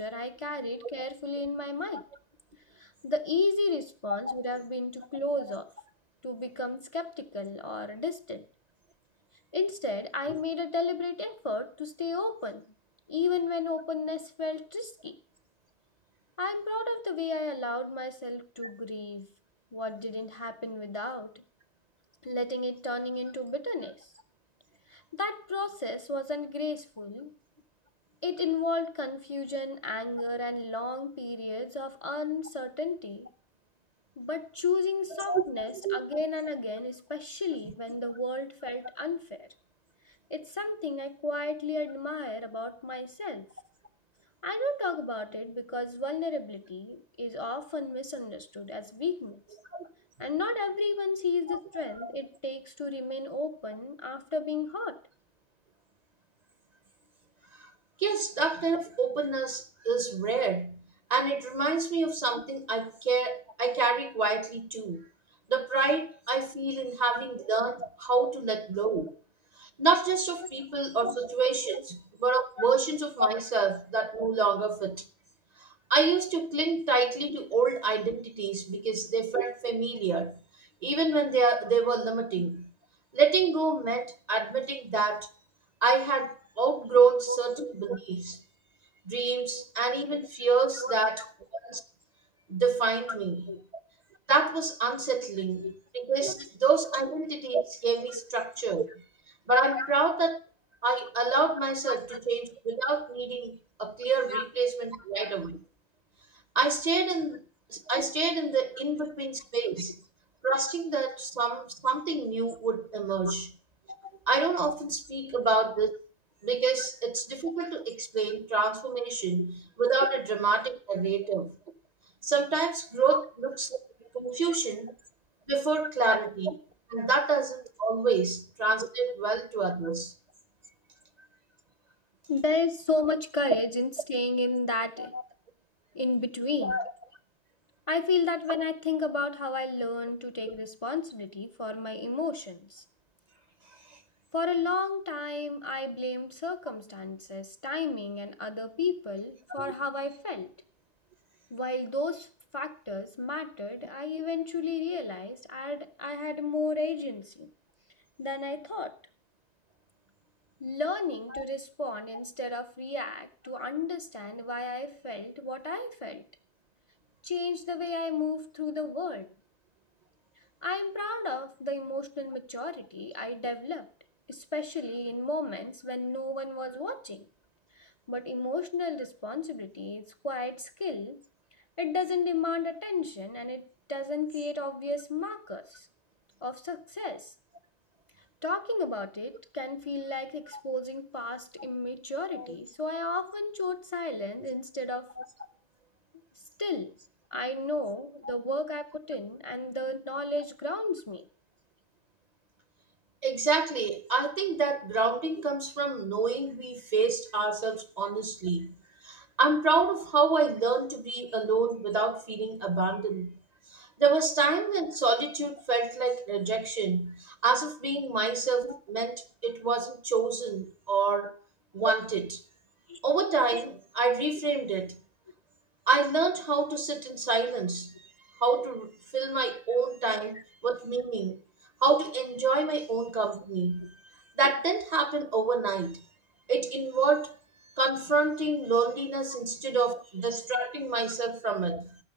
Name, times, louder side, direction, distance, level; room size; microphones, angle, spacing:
voice 1, 0.0-2.0 2.8-5.7 6.2-8.5 9.5-12.7 13.1-15.2 16.4-19.3 19.7-21.4 22.2-24.0 24.9-27.3 28.2-33.3 34.2-39.5 40.3-43.5 44.4-49.4 50.2-55.0 61.7-61.8 67.1-67.2 71.0-71.2 71.7-71.8 72.6-72.7 78.7-78.8 87.3-87.4 89.5-89.6 90.7-91.3 93.1-93.2 93.5-93.6 95.6-95.7 96.3-96.5 98.1-98.2 99.7-99.9 101.8-102.2 104.3-104.4 113.2-113.3 115.3-115.4 116.8-116.9 123.1-123.2 124.2-124.6 125.8-126.2 127.0-127.1 132.3-135.1 135.9-136.8 137.9-142.8 144.3-150.5 151.5-157.5 158.2-159.0 160.6-166.3 167.2-169.3 170.6-173.9 174.3-177.3 177.8-181.2 181.8-185.9 186.4-187.3 188.4-195.1 196.6-196.9 197.3-201.2 218.0-218.2 222.9-223.0 230.3-230.4 239.3-239.4, left 3 dB, 35° left, 0.8 m, -33 dB
voice 2, 58.0-60.8 61.1-65.1 65.5-69.1 69.6-75.1 75.9-80.4 80.8-82.7 83.1-85.3 85.8-88.4 89.1-91.2 91.6-91.8 92.5-93.5 94.3-98.8 99.5-100.4 100.8-105.6 106.5-107.4 107.7-110.0 110.4-113.5 114.3-115.9 116.4-121.6 122.2-123.8 124.1-124.9 125.5-126.6 126.9-130.1 135.1-135.2 136.6-136.8 149.6-149.7 161.3-161.4 192.3-192.5 195.2-195.3 203.2-208.8 209.0-213.4 213.7-221.3 221.7-222.4 223.0-225.0 225.9-228.1 228.4-231.4 231.8-234.0 234.4-236.0 236.5-237.4 237.8-242.0, right 4 dB, 45° right, 1.0 m, -28 dB
16.0 x 6.2 x 7.7 m
omnidirectional pair, 1.1 m